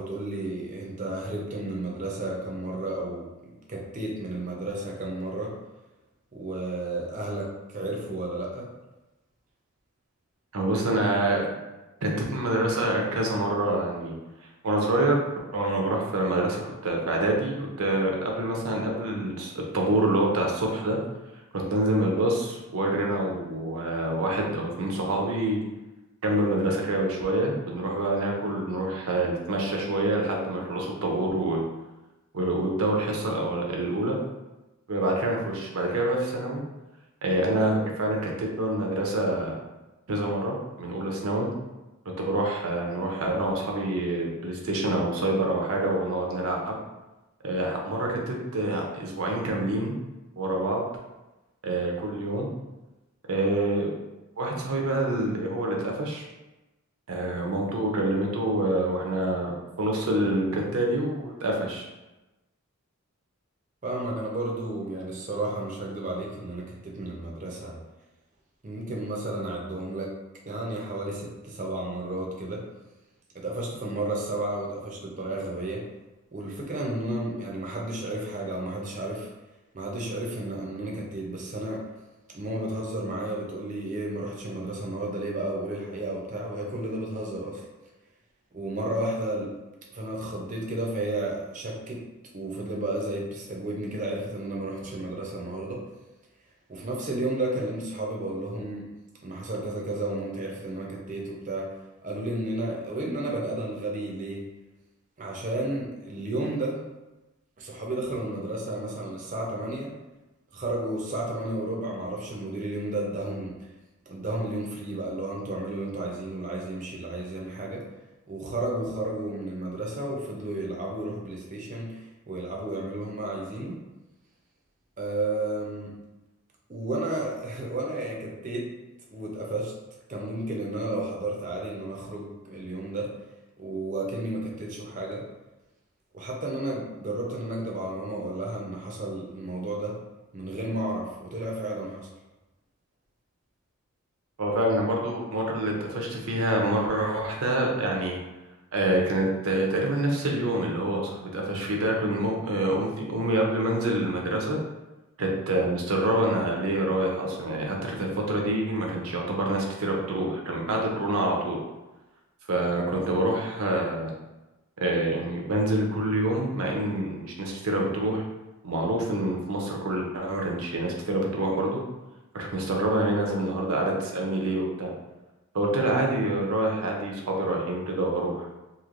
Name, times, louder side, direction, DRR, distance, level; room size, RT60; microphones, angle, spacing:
voice 1, 0.0-5.5 6.3-8.7 63.8-67.8 68.6-70.1 70.5-72.6 73.3-75.9 76.3-79.3 79.7-81.8 82.3-87.6 88.5-89.5 89.9-92.0 92.3-95.8 96.7-98.9 99.2-101.7 102.0-104.4 105.2-106.8 107.6-109.9 110.5-113.6 114.1-117.8 118.3-123.8 125.0-126.0 126.7-128.7 129.1-129.7 130.1-133.1 133.6-135.3 136.1-140.0 140.3-142.1, right 1 dB, 35° right, -2 dB, 0.5 m, -32 dB
voice 2, 10.5-11.4 12.0-14.1 14.6-15.2 15.5-21.0 21.5-25.6 26.2-31.6 32.3-34.2 34.9-36.6 37.2-39.5 40.1-41.5 42.2-46.8 47.4-49.9 50.4-50.8 51.6-52.5 53.3-53.9 54.4-56.2 57.1-59.5 59.8-61.9 144.4-148.2 148.7-154.6 155.2-161.6 162.5-164.2 164.8-168.2 168.6-171.8 172.3-174.9 175.5-178.5, right 1 dB, 80° right, 0 dB, 0.6 m, -26 dB
3.1 x 2.6 x 2.5 m, 1.0 s
head